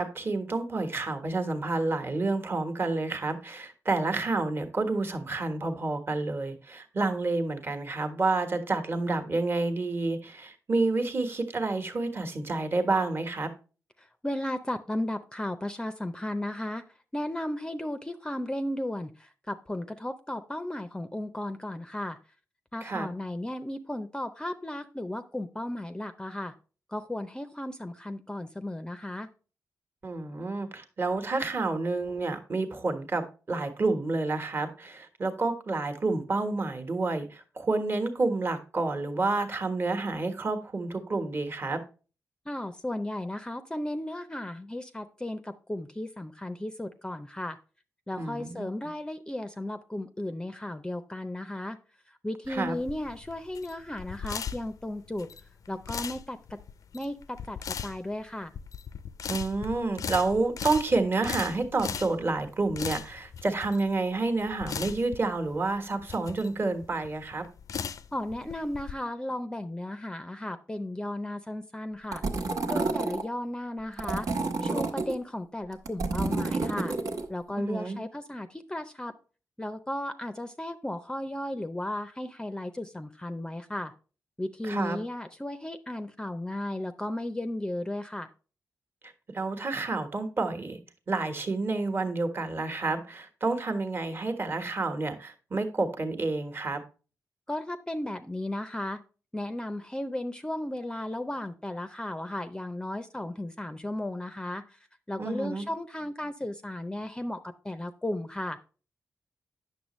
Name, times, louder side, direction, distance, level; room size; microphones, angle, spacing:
voice 1, 0.0-13.5 22.8-23.1 30.0-41.8 48.2-48.7 52.5-52.8 59.3-67.4 77.6-78.0 84.6-85.0 89.3-90.8 91.1-96.8 105.2-105.7, right 3 dB, 40° right, 1.3 m, -29 dB
voice 2, 14.2-16.8 17.1-22.2 22.7-26.5 26.9-29.3 42.5-47.6 48.1-51.8 52.2-55.3 55.7-56.6 56.9-57.6 57.8-58.5 68.1-72.2 72.7-74.3 74.6-77.0 77.3-79.1 79.6-83.9 84.4-88.3 97.5-99.0 99.3-104.6 105.1-108.6, left 1 dB, 15° left, 0.5 m, -35 dB
sound 1, 52.4-68.9, left 7 dB, 70° left, 0.4 m, -39 dB
sound 2, 72.1-73.2 74.0-75.1 75.7-77.3, right 3 dB, 75° right, 1.3 m, -29 dB
8.8 x 6.7 x 3.1 m
cardioid pair, 90°, 6 cm